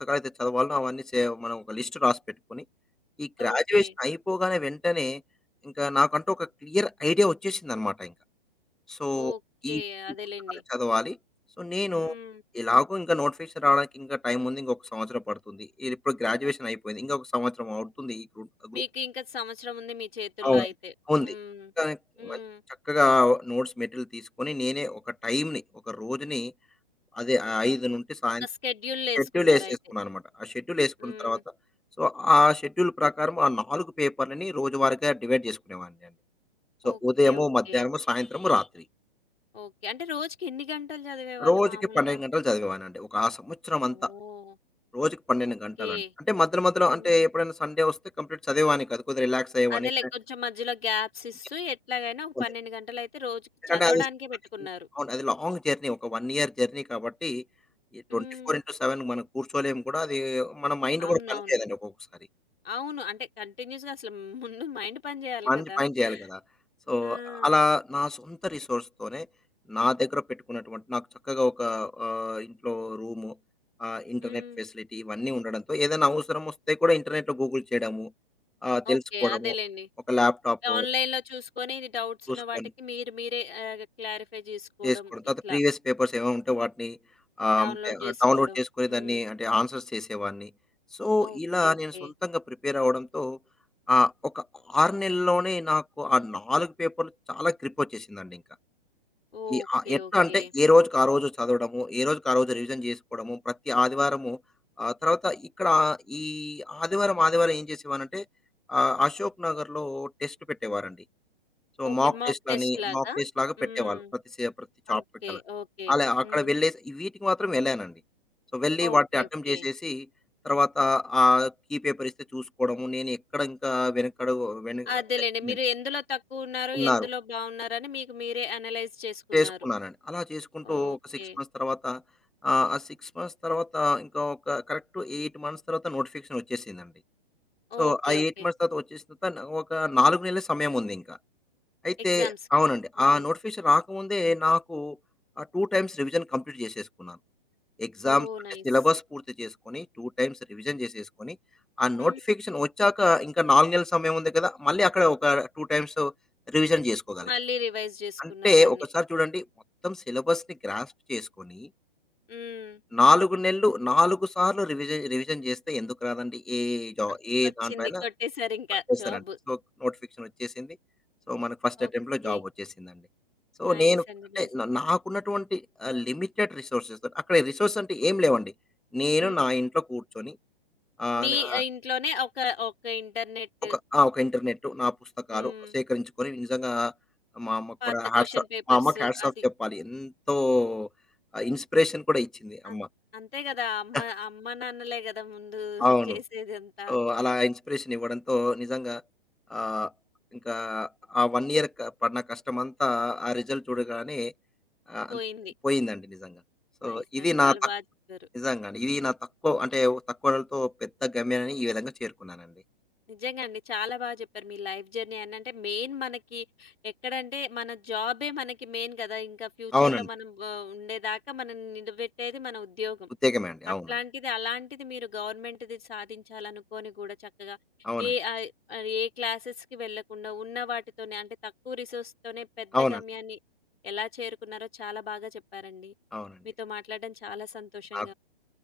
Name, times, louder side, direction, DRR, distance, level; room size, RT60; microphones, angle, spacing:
voice 1, 0.1-2.2 2.5-2.6 3.2-5.2 5.6-8.1 8.9-9.3 9.6-9.8 10.7-11.2 11.6-12.1 12.5-18.8 20.4-20.7 21.1-21.3 21.8-22.4 22.9-26.5 27.1-28.5 29.2-31.4 32.0-35.9 36.8-38.8 41.4-44.1 44.9-46.0 46.3-49.9 52.4-52.5 53.7-54.1 54.9-57.4 58.1-61.9 65.5-66.4 66.9-69.3 69.7-73.3 73.8-78.1 78.6-79.5 80.1-80.9 82.3-82.7 84.8-87.0 87.4-90.5 91.0-93.4 93.9-98.4 99.5-104.4 104.8-108.2 108.7-110.3 110.6-111.0 111.8-115.0 115.3-115.4 115.9-117.9 118.5-120.1 120.4-124.9 125.4-125.5 126.7-127.1 129.3-132.0 132.4-136.9 137.8-141.2 141.8-145.0 145.4-147.2 147.8-148.3 148.6-151.4 151.8-156.1 156.5-157.3 158.2-159.4 159.8-161.7 162.9-168.0 168.9-169.2 169.5-170.7 171.3-172.9 173.6-174.1 174.3-178.5 178.9-180.4 181.0-181.6 183.7-184.9 185.3-186.9 187.4-188.3 188.7-190.9 191.3-192.9 193.9-194.0 195.8-196.2 196.9-199.0 199.5-199.9 200.4-204.3 204.9-205.2 205.6-206.4 206.8-207.7 208.3-209.2 209.4-212.5 219.7-220.1 223.2-223.9 227.8-228.1 232.7-233.0 236.1-236.4 237.9-238.1, left 2 dB, ahead, 0.8 m, -26 dB
voice 2, 3.4-3.9 9.1-10.6 12.0-12.4 18.7-20.9 21.2-21.7 22.2-22.6 28.4-29.7 31.0-31.4 36.8-37.9 39.5-42.2 43.9-44.6 45.8-46.1 46.9-47.2 49.7-54.9 58.1-58.5 61.0-61.6 62.6-66.2 67.0-67.6 74.2-74.6 78.9-79.9 80.6-85.6 87.6-88.6 88.9-89.2 91.2-92.1 99.3-100.5 111.8-113.3 113.6-114.1 114.9-116.6 118.8-119.7 124.9-129.6 130.6-131.4 137.7-138.5 142.0-142.4 143.0-143.3 148.0-148.6 152.0-152.2 157.3-158.8 162.3-162.8 167.1-167.2 167.4-169.4 171.8-171.9 172.2-172.4 173.6-174.5 179.2-179.3 181.1-183.8 185.3-185.8 187.8-189.4 192.6-192.9 193.1-197.4 205.1-205.5 206.8-207.8 208.1-208.3 213.1-223.1 223.9-227.6 228.0-233.4 233.8-235.9 236.4-238.1, left 6 dB, 85° left, 4.4 m, -34 dB
open air
hypercardioid pair, 150°, 29 cm